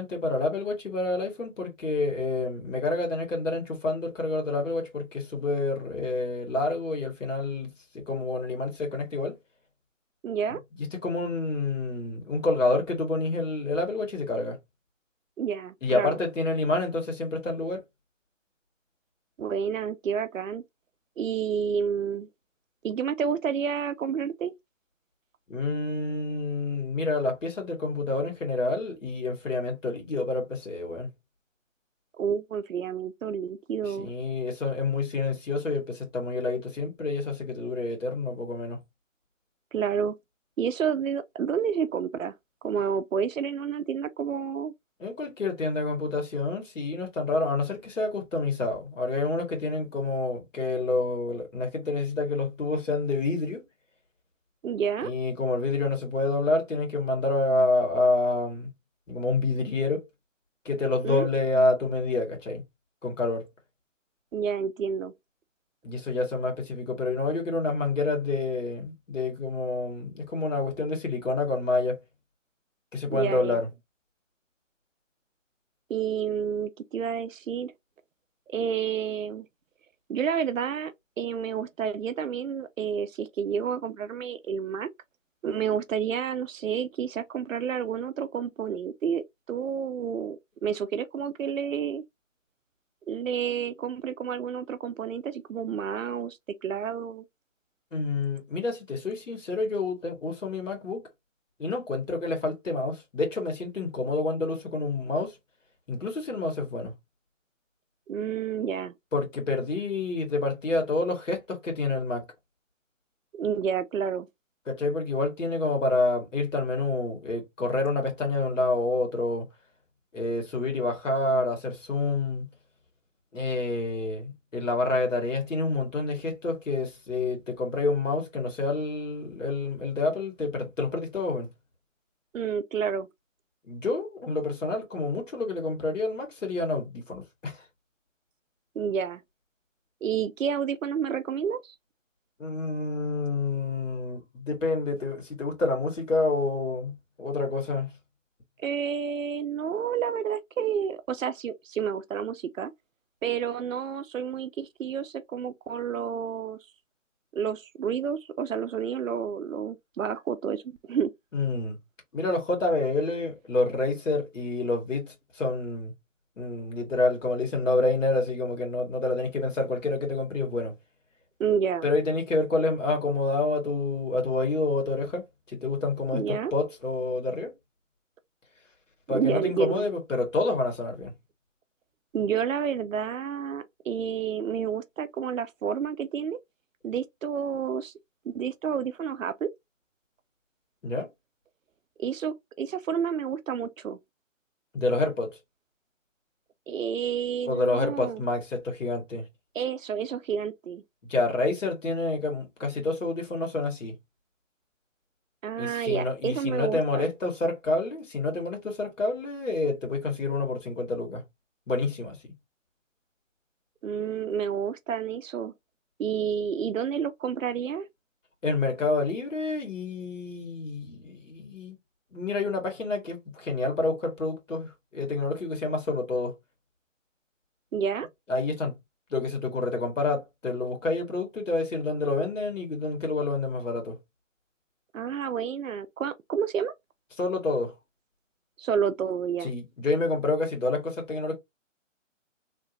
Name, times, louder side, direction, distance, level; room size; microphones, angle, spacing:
voice 1, 0.0-9.4 10.8-14.6 15.8-17.8 25.5-31.1 33.9-38.8 45.0-53.6 55.0-58.7 59.1-60.0 60.7-62.6 63.0-63.5 65.8-72.0 72.9-73.7 97.9-101.0 101.6-105.4 105.9-106.9 109.1-112.2 114.7-119.5 120.1-122.5 123.3-131.5 133.7-137.6 142.4-148.0 161.3-161.8 162.1-165.9 166.4-170.7 171.8-177.5 179.1-181.1 190.8-191.1 194.7-195.4 197.5-199.3 201.1-203.9 205.6-211.2 211.7-212.3 218.4-221.8 222.1-226.3 228.3-228.8 229.1-234.0 237.2-237.7 239.4-241.3, left 3 dB, 70° left, 1.9 m, -28 dB
voice 2, 10.2-10.6 15.4-16.2 19.4-20.6 21.2-22.3 22.8-24.5 32.2-34.1 39.7-40.1 40.6-42.3 42.6-44.7 54.6-55.1 61.0-61.3 64.3-65.1 73.1-73.6 75.9-77.7 78.5-79.5 80.1-84.9 85.4-92.0 93.1-97.2 108.1-108.9 113.3-114.3 132.3-133.1 138.8-139.2 140.0-141.7 148.6-152.7 153.2-156.6 157.3-161.1 171.4-171.9 176.1-176.5 179.1-179.9 182.1-186.4 186.8-187.9 188.3-189.5 192.0-194.0 196.7-198.2 199.5-200.8 205.4-207.1 213.8-215.5 216.0-217.9 227.7-228.1 234.9-236.7 238.6-239.5, right 7 dB, 80° right, 0.6 m, -30 dB
3.2 x 2.7 x 2.9 m
figure-of-eight pair, 155°, 39 cm